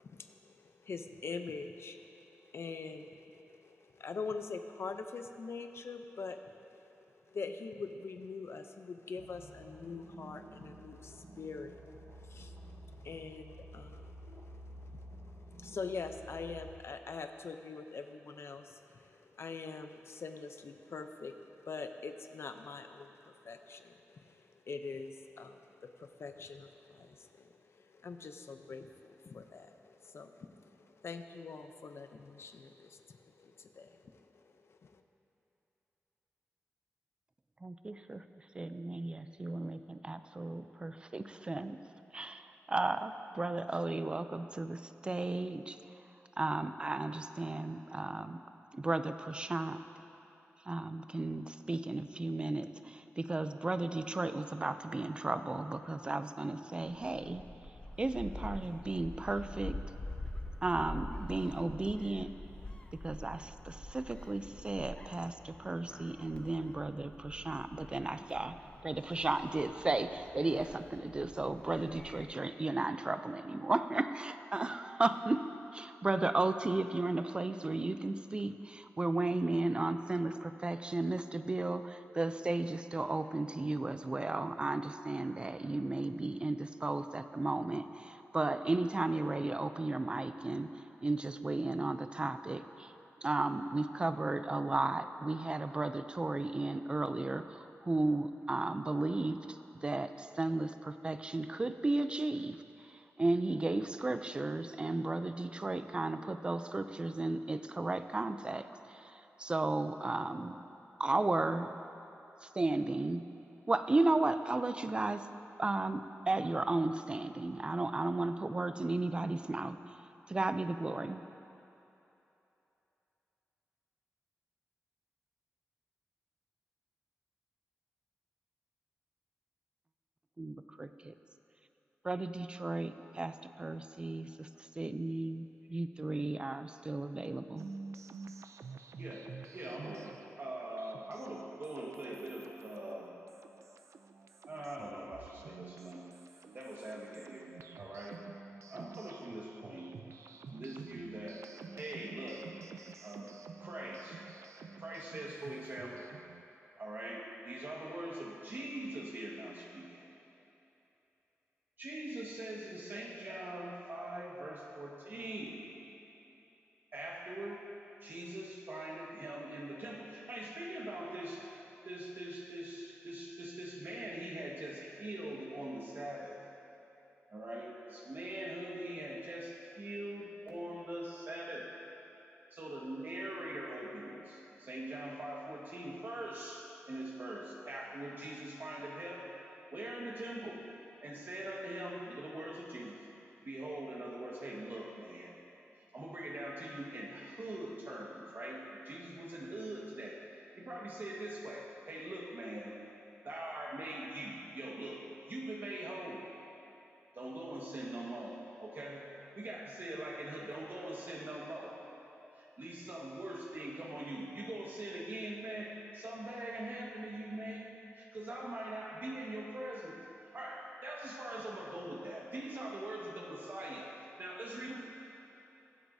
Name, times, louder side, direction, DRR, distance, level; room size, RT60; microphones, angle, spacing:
voice 1, 0.0-6.8 7.3-35.0, left 4 dB, 60° left, 7 dB, 0.6 m, -45 dB
sound 1, 9.2-16.7, right 1 dB, 70° right, 0.9 m, -51 dB
voice 2, 37.6-41.8 42.1-45.8 46.4-48.4 48.7-49.8 50.7-57.4 58.0-59.8 60.6-62.3 62.9-68.6 68.8-75.4 75.7-92.9 93.2-110.6 111.0-111.7 112.4-113.2 113.7-115.3 115.6-119.8 120.3-121.2 130.4-131.1 132.0-137.7, right 2 dB, 20° right, 10 dB, 0.3 m, -34 dB
Gull seagull, 56.8-72.2, left 1 dB, 25° left, 0.7 m, -46 dB
sound 2, 137.6-156.4, right 5 dB, 90° right, 0.4 m, -51 dB
voice 3, 139.0-143.2 144.5-146.1 146.5-148.2 148.7-150.0 150.5-151.4 151.8-152.5 153.0-153.3 153.6-154.2 154.8-156.1 156.8-160.0 161.8-165.6 166.9-167.7 168.0-171.4 171.8-176.4 177.3-181.7 182.5-189.3 189.7-190.6 191.0-193.1 193.4-195.4 195.9-202.8 203.2-206.3 207.1-209.1 209.3-211.8 212.3-219.9 220.3-224.8, right 1 dB, 45° right, -3 dB, 1.5 m, -43 dB
23.5 x 8.0 x 2.7 m, 3.0 s
wide cardioid pair, 175°, 5 cm